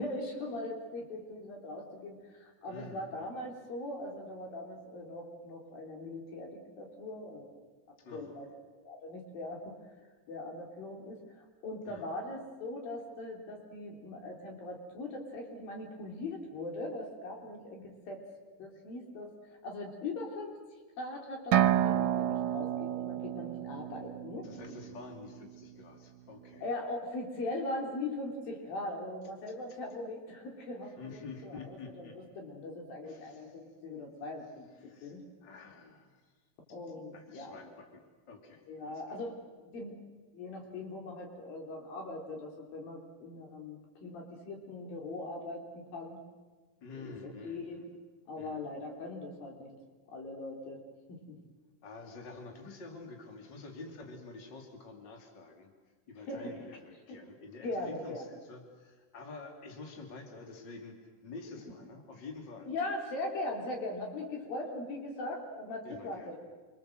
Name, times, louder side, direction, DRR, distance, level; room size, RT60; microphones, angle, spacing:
voice 1, 0.0-7.5 8.1-8.5 8.8-9.8 10.3-18.2 18.6-19.4 19.6-20.6 21.0-24.5 26.6-35.2 36.7-37.6 38.7-40.0 40.3-46.2 47.0-47.8 48.3-49.7 50.1-50.8 51.1-51.4 56.3-56.5 57.1-57.2 57.6-58.2 62.7-66.4, left 2 dB, 75° left, 1 dB, 5.3 m, -40 dB
voice 2, 2.7-3.3 8.0-8.4 11.8-12.1 24.4-26.6 31.0-32.2 33.0-33.6 34.7-36.4 36.7-36.8 37.1-39.2 46.8-47.9 48.4-48.9 51.8-55.7 56.1-62.7 65.8-66.4, left 3 dB, 30° left, 3 dB, 3.3 m, -48 dB
sound 1, 21.5-25.3, right 11 dB, 75° right, 2.5 m, -30 dB
27.0 x 24.5 x 7.8 m, 1.3 s
omnidirectional pair, 4.1 m